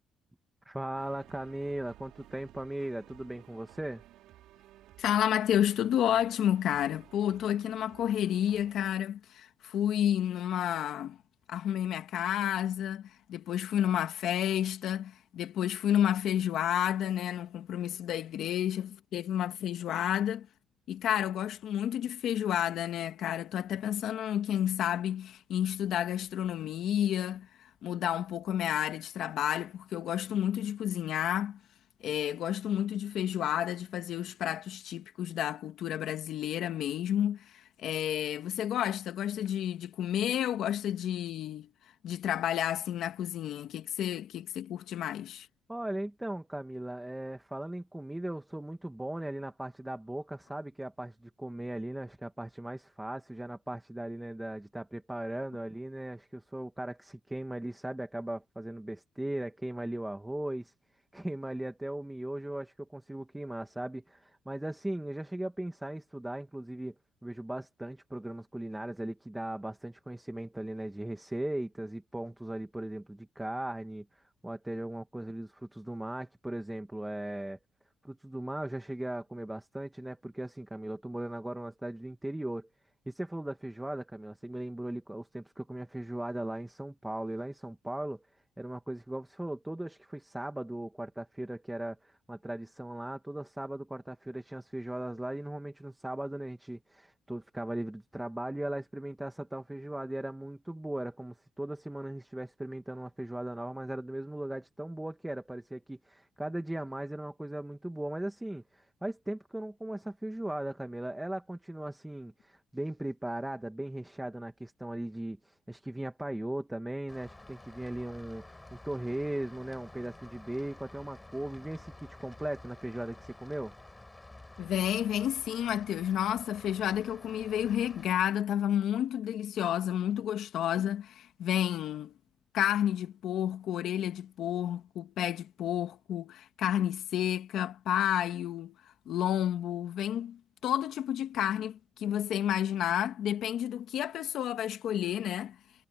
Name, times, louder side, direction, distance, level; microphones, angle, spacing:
voice 1, 0.7-4.0 45.7-60.7 61.1-67.0 67.2-77.6 78.0-82.7 83.1-88.2 88.6-123.7, right 1 dB, 10° right, 2.1 m, -38 dB
sound 1, 0.9-9.0, right 13 dB, 90° right, 6.2 m, -56 dB
voice 2, 5.0-11.2 11.5-20.5 20.9-31.6 32.0-41.7 42.0-45.5 124.6-132.1 132.5-138.7 139.1-145.6, left 10 dB, 80° left, 1.8 m, -31 dB
Rain, 117.1-128.2, left 2 dB, 15° left, 5.2 m, -51 dB
cardioid pair, 90°, 0 cm